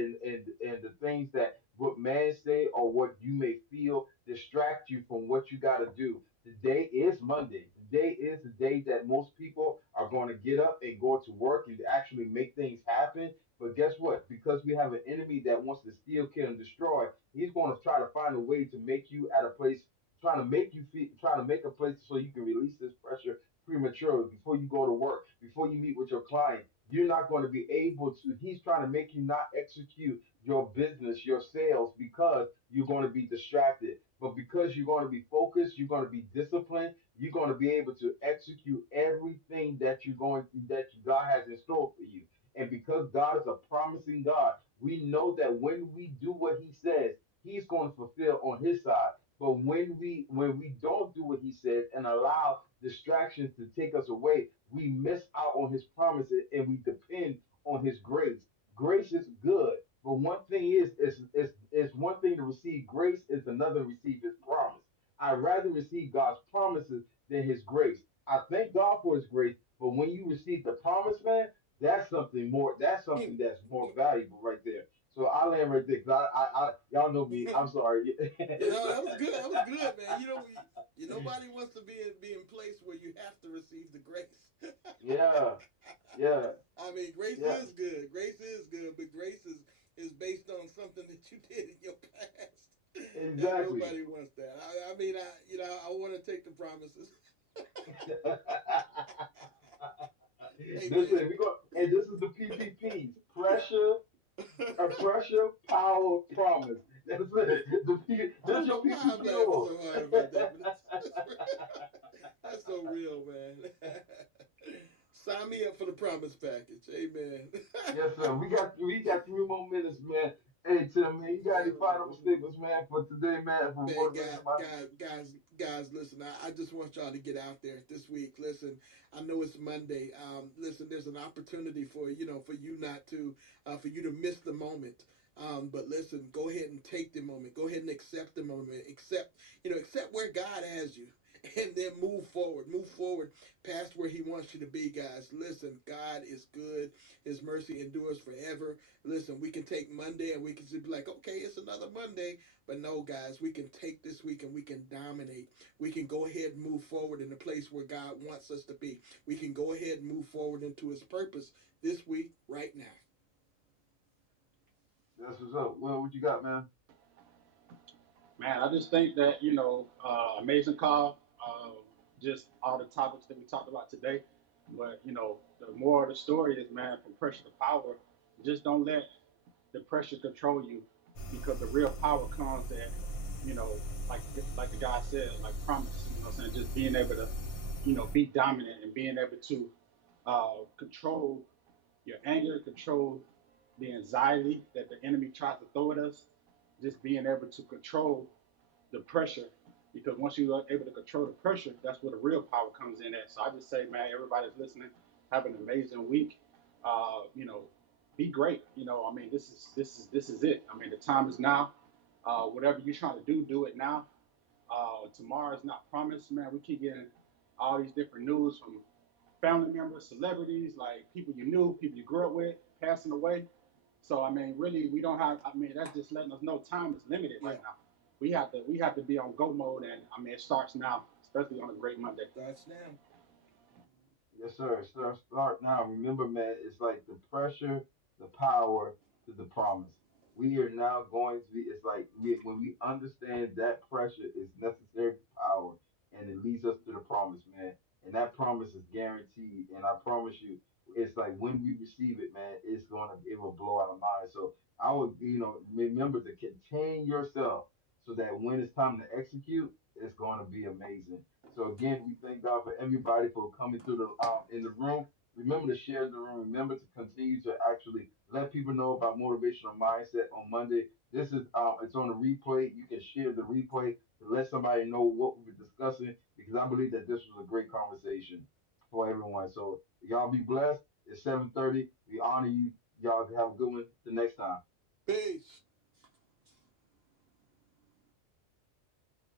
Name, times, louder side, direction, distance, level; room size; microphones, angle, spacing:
voice 1, 0.0-6.2 6.5-13.3 13.6-19.8 20.2-23.4 23.7-25.2 25.6-26.6 26.9-30.2 30.4-33.9 34.2-36.9 37.2-42.2 42.5-47.1 47.4-49.1 49.4-57.4 57.6-58.4 58.8-59.8 60.0-64.8 65.2-67.0 67.3-68.0 68.3-69.5 69.8-71.5 71.8-74.8 75.2-79.2 79.5-80.2 81.1-81.3 85.0-85.6 86.1-86.6 87.4-87.6 93.1-93.9 98.1-99.5 99.8-100.1 100.4-103.1 103.4-104.0 104.8-106.8 107.1-109.6 109.9-111.2 112.4-112.5 112.8-112.9 117.9-120.3 120.6-124.6 165.2-166.7 234.3-237.8 238.2-238.9 239.3-239.9 240.4-245.7 246.1-247.7 248.0-250.6 250.9-254.5 254.8-257.6 258.1-259.7 260.0-261.2 261.6-265.0 265.4-268.0 268.3-270.9 271.1-273.9 274.2-276.1 276.5-278.4 278.9-279.8 280.0-280.8 281.1-282.7 283.0-284.6, left 2 dB, 55° left, 0.6 m, -32 dB
voice 2, 78.6-80.6 81.0-84.9 85.3-85.4 86.0-86.2 86.8-89.6 90.0-92.5 92.9-97.1 97.6-97.9 99.4-99.5 100.7-101.2 101.8-101.9 102.5-103.0 103.5-103.6 104.4-105.0 107.5-107.6 108.4-110.5 111.0-111.8 112.1-114.2 114.6-118.6 119.1-119.2 121.5-122.3 123.9-134.9 135.4-163.0 225.8-226.0 227.4-227.6 232.4-233.0 261.4-261.6 264.2-264.4 264.9-265.0 285.1-285.6, right 4 dB, 65° right, 0.6 m, -40 dB
voice 3, 168.2-171.9 172.2-174.2 174.7-178.0 178.4-179.2 179.7-180.8 181.3-182.9 183.4-183.8 184.1-184.2 184.5-187.5 187.8-189.7 190.2-191.4 192.1-193.2 193.8-196.2 196.8-198.3 198.9-199.5 200.0-204.9 205.3-206.3 206.8-207.7 208.2-211.7 212.2-214.0 214.7-217.1 217.6-218.8 219.4-223.4 224.0-227.7 228.2-231.1 231.3-232.3, right 10 dB, 85° right, 1.0 m, -33 dB
sound 1, 181.2-188.2, right 1 dB, 90° left, 1.0 m, -38 dB
2.4 x 2.2 x 2.4 m
omnidirectional pair, 1.4 m